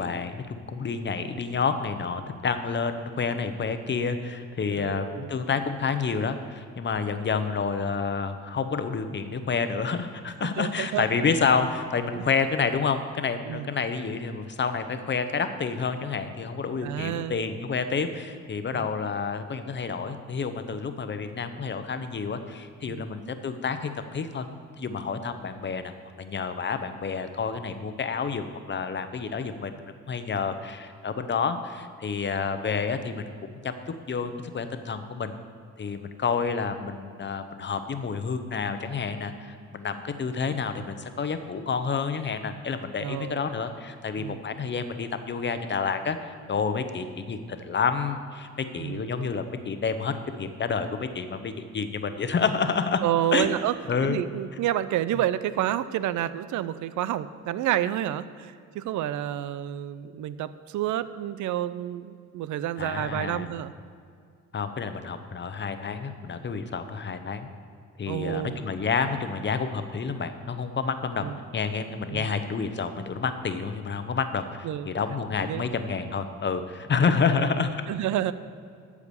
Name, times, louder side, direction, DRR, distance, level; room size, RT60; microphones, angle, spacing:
voice 1, 0.0-24.5 24.8-25.9 26.2-29.7 30.1-33.2 33.6-33.7 34.1-35.3 35.8-39.3 39.7-53.0 53.3-53.6 53.9-54.2 62.8-63.5 64.5-67.5 68.0-71.3 71.5-77.7, left 5 dB, 35° left, 9 dB, 0.9 m, -29 dB
voice 2, 4.6-5.3 10.6-11.3 12.1-12.3 13.5-13.7 16.8-17.4 18.7-18.8 22.9-23.0 43.0-43.5 44.2-44.4 48.8-49.1 53.0-53.7 54.0-63.7 68.1-68.6 71.2-71.4 72.1-72.3 74.6-74.9 75.4-75.6 77.3-77.5 77.9-78.3, right 12 dB, 75° right, 14 dB, 0.5 m, -29 dB
13.5 x 4.9 x 7.0 m, 2.3 s
cardioid pair, 90°, 30 cm